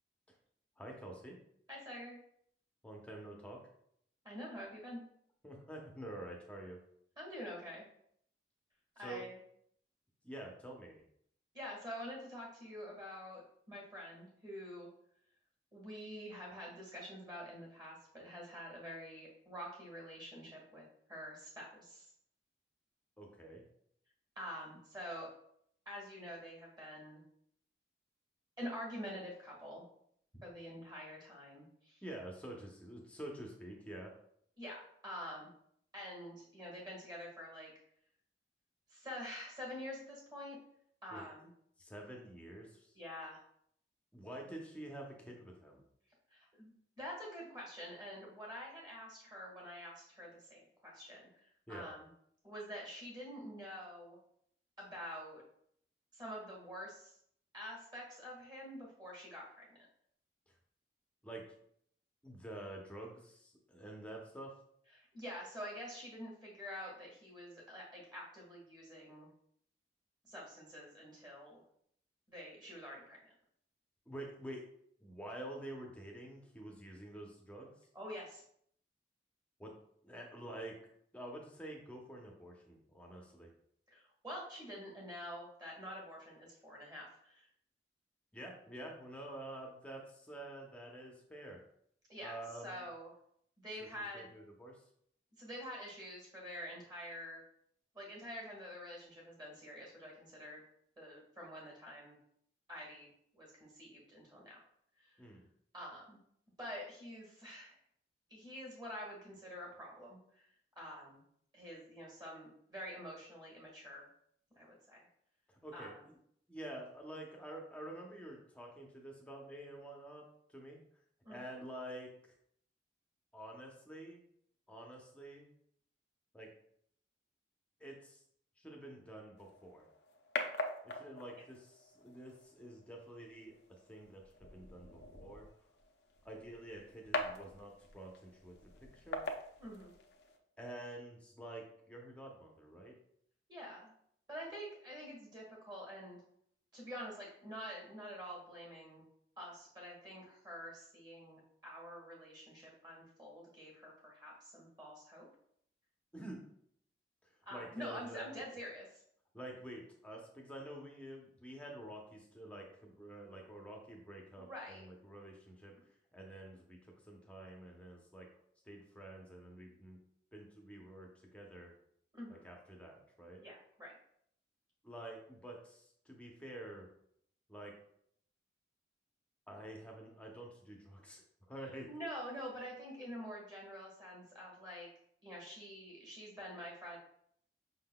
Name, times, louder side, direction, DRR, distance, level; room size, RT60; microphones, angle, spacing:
voice 1, 0.8-1.4 2.8-3.6 5.4-6.8 9.0-9.3 10.2-11.0 23.2-23.6 32.0-34.1 41.1-41.3 41.8-43.0 44.1-45.8 51.7-51.9 61.2-61.5 62.2-64.5 74.1-74.7 75.0-77.7 79.6-79.7 80.0-80.8 81.1-83.5 88.3-91.6 92.2-92.8 93.8-93.9 94.1-94.8 105.2-105.5 115.5-116.0 116.5-120.2 120.5-120.8 121.3-122.1 123.3-124.2 124.7-125.5 126.3-126.5 127.8-128.2 128.6-129.9 130.8-135.5 136.2-139.3 140.6-143.0 156.1-156.4 157.2-158.4 159.3-165.7 166.1-168.3 168.6-170.0 170.3-171.7 172.4-173.4 174.8-176.9 177.5-177.7 179.5-181.2 181.5-181.9, right 1 dB, 5° left, 0 dB, 0.7 m, -49 dB
voice 2, 1.7-2.2 4.2-5.0 7.2-7.8 8.9-9.4 11.5-13.4 13.7-14.9 15.7-20.8 21.1-22.1 24.3-25.3 25.8-27.2 28.6-29.8 30.4-32.0 34.6-35.5 35.9-37.7 38.9-40.6 41.0-41.5 42.9-43.4 46.3-46.7 47.0-52.1 52.4-54.2 54.8-55.4 56.1-57.1 57.5-59.7 64.9-69.3 70.2-71.6 72.3-73.3 77.9-78.4 83.9-87.5 92.1-93.1 93.6-94.3 95.4-97.4 97.9-100.6 101.0-102.2 102.7-103.1 103.3-104.6 105.0-105.2 105.7-106.2 106.6-107.8 108.3-110.5 110.7-111.2 111.5-114.0 114.5-115.0 115.7-116.0 121.2-121.5 139.6-139.9 143.5-143.9 144.3-146.2 146.7-149.0 149.4-155.3 157.4-159.0 164.4-164.8 172.1-172.4 173.4-173.9 181.9-184.9 185.2-187.0, equal, 25° right, -3 dB, 1.6 m, -47 dB
Rock with EQ, 129.4-140.4, left 2 dB, 70° left, 0.6 m, -44 dB
5.7 x 3.8 x 2.3 m, 0.68 s
head